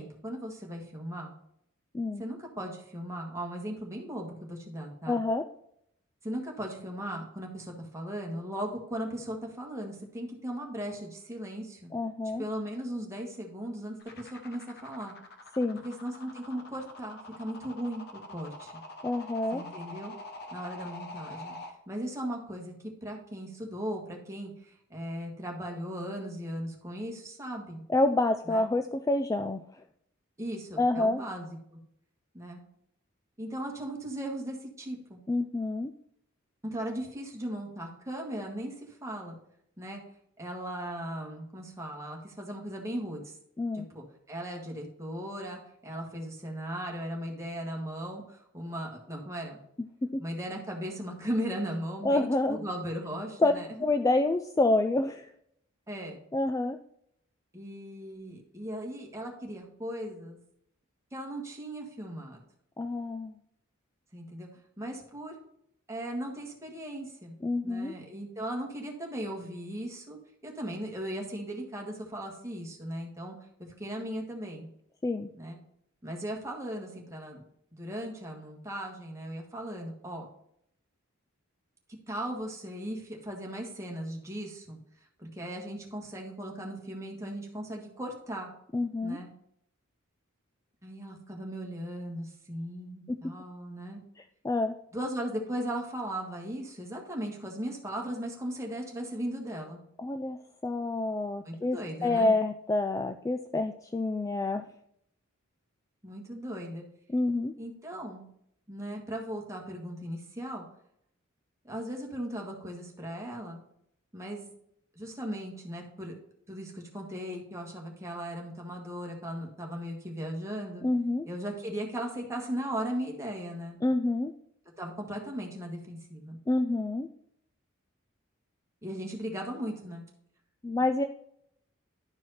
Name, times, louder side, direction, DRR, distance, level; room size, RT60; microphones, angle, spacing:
voice 1, 0.0-1.3 2.2-5.2 6.2-11.9 12.4-15.1 15.8-18.7 19.5-20.1 20.5-21.6 21.9-22.7 23.0-27.8 28.4-28.7 30.4-31.8 32.3-32.6 33.4-35.2 36.6-39.3 39.8-40.0 40.4-43.3 43.7-49.6 50.2-53.7 55.9-56.2 57.5-60.4 61.1-62.4 64.1-64.5 64.8-65.4 65.9-67.4 67.6-74.7 75.3-75.6 76.0-77.4 77.7-80.3 82.1-84.8 85.2-88.5 89.0-89.3 90.8-94.0 94.9-99.8 101.4-102.3 106.0-106.8 107.6-108.2 108.7-110.6 111.6-113.6 114.1-114.5 114.9-116.1 116.5-120.8 121.2-123.8 124.8-126.4 128.8-130.0, right 1 dB, 15° right, 0 dB, 1.7 m, -37 dB
voice 2, 5.1-5.5 11.9-12.4 15.6-15.8 19.0-19.6 27.9-29.6 30.8-31.2 35.3-35.9 43.6-43.9 50.1-50.2 52.0-52.6 53.4-53.5 53.8-55.3 56.3-56.8 62.8-63.4 67.4-67.9 75.0-75.3 88.7-89.2 93.1-93.2 94.2-94.7 100.0-100.4 100.6-104.6 107.1-107.5 120.8-121.3 123.8-124.3 126.5-127.1 130.6-131.0, left 2 dB, 15° left, 8 dB, 0.3 m, -28 dB
sound 1, 14.0-21.7, left 2 dB, 50° left, 1.1 m, -45 dB
11.5 x 4.7 x 4.2 m, 0.71 s
head